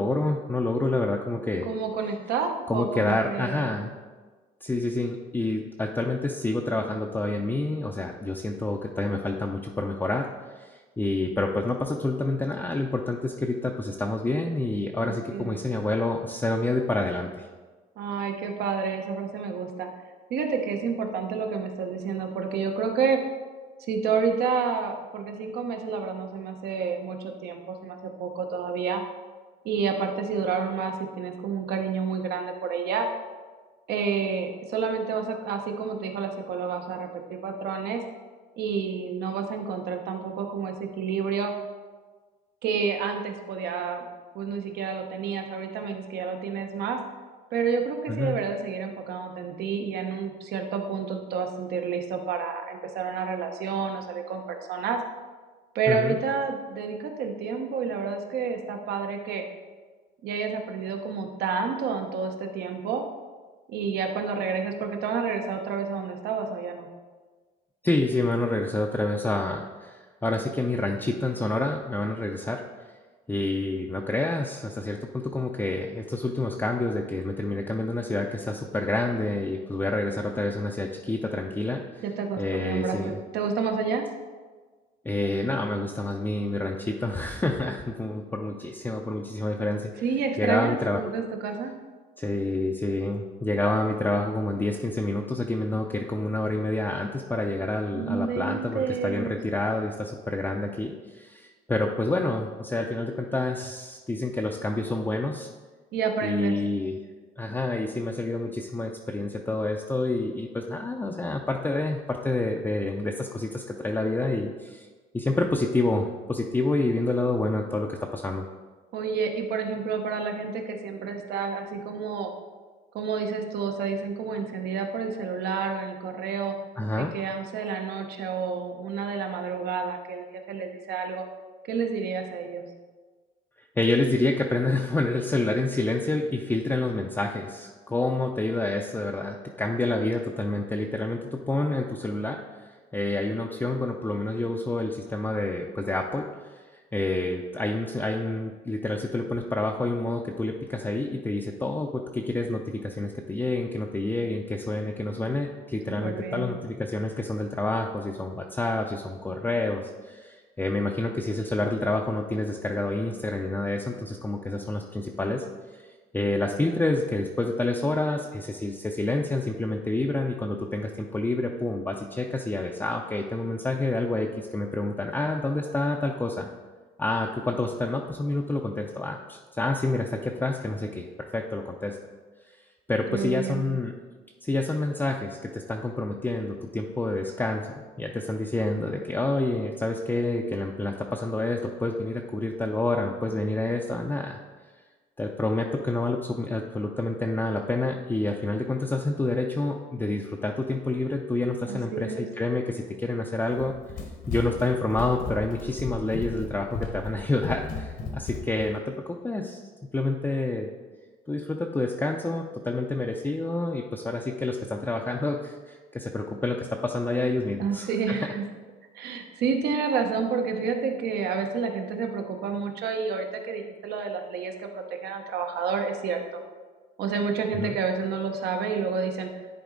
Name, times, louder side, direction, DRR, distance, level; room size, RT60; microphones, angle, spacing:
voice 1, 0.0-1.7 2.7-3.9 4.6-10.3 10.6-17.5 48.1-48.4 55.9-56.2 67.8-72.6 73.3-82.0 82.4-83.2 85.0-89.9 90.4-91.0 92.2-105.5 106.2-107.0 107.4-114.9 115.1-118.5 126.8-127.1 133.8-142.4 142.9-165.4 165.7-165.8 166.1-176.5 177.0-182.0 182.9-183.9 184.4-194.4 195.2-203.8 204.3-209.0 209.2-209.6 209.9-210.7 211.3-218.3 227.5-227.8, left 2 dB, 10° left, 0 dB, 0.5 m, -28 dB
voice 2, 1.6-3.7 15.1-15.6 18.0-19.9 20.3-23.2 23.9-29.0 29.6-33.1 33.9-38.0 38.6-41.5 42.6-44.1 44.3-47.0 47.5-55.0 55.7-59.5 60.2-63.0 63.7-66.9 82.0-84.1 90.0-91.7 97.9-99.4 105.9-106.6 118.9-122.3 122.9-126.5 127.0-131.2 131.6-132.6 156.0-156.5 183.1-183.7 201.7-202.2 217.6-218.4 218.9-226.2 227.0-229.3, right 5 dB, 70° right, 5 dB, 1.0 m, -29 dB
Run, 203.5-208.7, left 4 dB, 55° left, 1.1 m, -35 dB
10.5 x 4.1 x 3.8 m, 1.4 s
cardioid pair, 110°, 17 cm